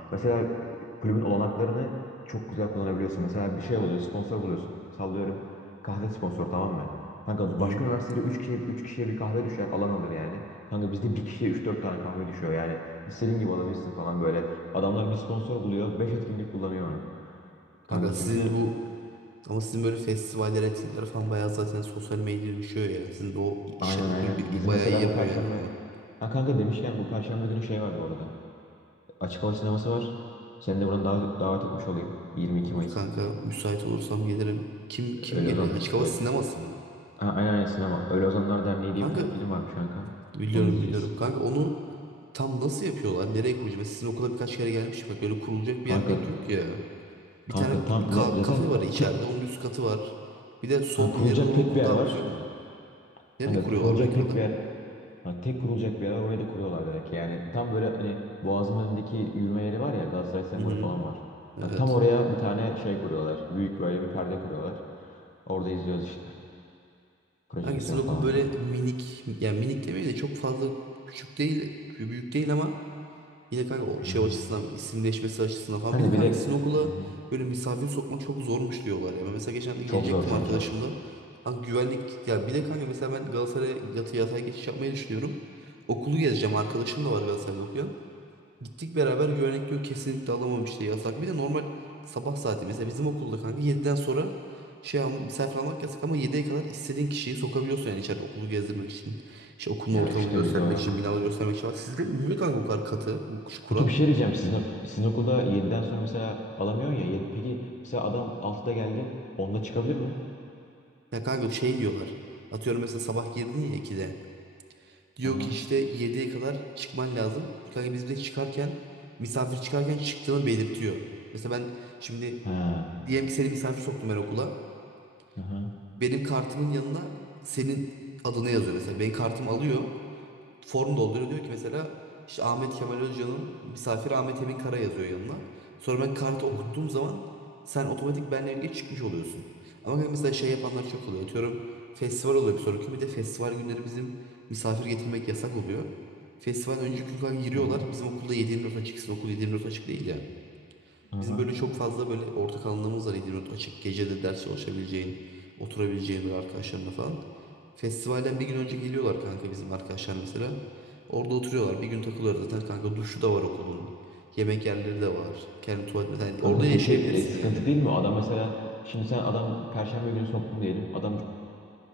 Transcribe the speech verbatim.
Mesela kulübün olanaklarını çok güzel kullanabiliyorsun. Mesela bir şey oluyor, sponsor buluyorsun. Sallıyorum kahve sponsor, tamam mı? Kanka Hı başka hı. üniversitede üç kişiye, üç kişiye bir kahve düşer, alan alır yani. Kanka bizde bir kişiye üç dört tane kahve düşüyor yani. İstediğin gibi alabilirsin falan böyle. Adamlar bir sponsor buluyor, beş etkinlik kullanıyor onu. Kanka Aga sizin bizim bu ama sizin böyle festivaller, etkinlikler falan bayağı zaten sosyal medyaya düşüyor ya. Sizin de o aynen işletme aynen. kulübü Bizim bayağı iyi mesela bu yapıyor yani. perşembe... Ha kanka demişken bu perşembe günü şey var bu arada. Açık hava sineması var. Seni de buradan davet, davet etmiş olayım. yirmi iki Olur Mayıs. kanka, müsait olursam gelirim. Kim kim Öyle geliyor? ozan... Açık hava Ö- sineması mı? Ha, aynen aynen sinema. Öyle Ozanlar Derneği diye bir Kanka tane film varmış kanka. Onu biliyorum biliyorum. izleyeceğiz. Kanka onu tam nasıl yapıyorlar? Nereye kuracak? Mesela sizin okula birkaç kere gelmiş. Bak öyle kurulacak bir yer Kanka pek yok ya. Bir tane kanka tam bir za- ka- zaten kafe var şey, içeride. Onun üst katı var. Bir de ha, sol ileri kurulacak tek bir yer okulda var. yok. Nerede Kanka kuruyorlar kurulacak peki tek bir onu? yer. Ha, tek kurulacak bir yer var. Oraya da kuruyorlar direkt. Yani tam böyle hani Boğaz'ın önündeki yürüme yeri var ya, Galatasaray Hı sembolü hı. falan var. Ha, tam Evet. oraya bir tane şey kuruyorlar. Büyük böyle bir perde kuruyorlar. Orada izliyoruz işte. Kanka Projektör sizin okul falan böyle var. minik, yani minik demeyeyim de çok fazla küçük değil, büyük değil ama yine kanka o Hı şey hı. açısından, isimleşmesi açısından falan. Bir de Kanka bir kanka de sizin Hı okula hı. böyle misafir sokmak çok zormuş diyorlar ya. Ben mesela geçen de Çok zor gelecektim kanka. arkadaşımla. Kanka güvenlik, ya bir de kanka mesela ben Galatasaray'a yatı yatay geçiş yapmayı düşünüyorum. Okulu gezeceğim, arkadaşım da var Galatasaray'da okuyan. Gittik beraber, güvenlik diyor kesinlikle alamamış diye, yasak. Bir de normal sabah saati mesela bizim okulda kanka yediden sonra şey almak, misafir almak yasak ama yediye kadar istediğin kişiyi sokabiliyorsun yani içeri, okulu gezdirmek için. İşte okulun Ya ortamını işte bizde göstermek var. için, binaları göstermek için. Bak sizde mi kanka bu kadar katı bu şu Peki bir kural? şey diyeceğim. Sizin, sizin okulda yediden sonra mesela alamıyorsun ya. Yedi- Peki mesela adam altıda geldi, onda çıkabilir mi? Ya kanka şey diyorlar. Atıyorum mesela sabah girdin ya ikide. Diyor ki Aha. işte yediye kadar çıkman lazım. Kanka biz de çıkarken, misafir çıkarken çıktığını belirtiyor. Mesela ben şimdi Ha. diyelim ki seni misafir soktum ben okula. Aha. Benim kartımın yanına senin adını yazıyor mesela. Benim kartımı alıyor. Form dolduruyor, diyor ki mesela işte Ahmet Kemal Özcan'ın misafiri Ahmet Emin Kara yazıyor yanına. Sonra ben kartı Aha. okuttuğum zaman sen otomatik benimle birlikte çıkmış oluyorsun. Ama mesela şey yapanlar çok oluyor. Atıyorum festival oluyor bir sonraki. Bir de festival günleri bizim misafir getirmek yasak oluyor. Festival önceki gün kanka giriyorlar. Bizim okulda yedi yirmi dört açıksın. Okul yedi yirmi dört açık değil ya. Bizim Aha. böyle çok fazla böyle ortak alanlarımız var. yedi yirmi dört açık. Gece de ders çalışabileceğin, oturabileceğin böyle arkadaşlarınla falan. Festivalden bir gün önce geliyorlar kanka bizim arkadaşlar mesela. Orada oturuyorlar. Bir gün takılıyorlar zaten kanka. Duşu da var okulun. Yemek yerleri de var. Kendi tuvalet mesela. Yani orada Kanka peki e, yaşayabilirsin sıkıntı yani. değil mi? O adam mesela şimdi sen adam Perşembe günü soktun diyelim. Adam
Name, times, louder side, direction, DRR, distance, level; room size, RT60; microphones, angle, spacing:
voice 1, 0.1-0.5 1.0-2.0 2.3-4.6 5.0-5.4 5.8-6.9 7.3-10.4 10.7-12.8 13.1-17.0 17.9-18.5 23.8-25.6 26.2-28.3 29.2-30.1 30.6-32.9 35.3-36.2 37.2-40.1 40.5-40.9 45.9-46.2 47.5-48.7 48.9-49.1 51.0-52.1 53.5-54.6 55.2-61.2 61.6-64.8 65.5-66.3 67.5-68.3 74.1-74.4 75.9-76.4 76.8-77.1 79.9-80.6 99.9-100.8 103.7-109.1 109.4-110.1 115.2-115.6 122.4-123.0 125.4-125.7 147.6-147.8 151.1-151.5 166.4-168.5 168.8-171.2, left 1 dB, 40° left, 3 dB, 1.1 m, -28 dB
voice 2, 7.5-7.8 17.9-18.7 19.4-25.7 32.6-36.7 39.0-39.3 40.3-41.8 42.3-46.8 47.5-47.8 48.1-50.1 50.6-52.4 53.4-54.4 60.5-61.0 61.6-61.8 67.6-70.7 71.1-72.7 73.5-76.9 77.3-80.9 81.5-85.3 85.9-87.9 88.6-91.7 92.1-94.3 94.8-103.9 111.1-112.1 112.5-114.1 115.2-118.8 119.2-121.0 121.3-121.7 122.0-122.4 123.0-124.5 126.0-127.9 128.2-129.9 130.7-131.9 132.3-135.4 135.8-137.2 137.7-139.4 139.8-141.6 142.0-144.1 144.5-145.9 146.4-150.2 151.2-155.1 155.6-157.2 157.8-160.6 161.1-163.9 164.4-167.6, right 2 dB, 60° right, 7 dB, 0.7 m, -29 dB
16.5 x 11.0 x 4.8 m, 2.5 s
head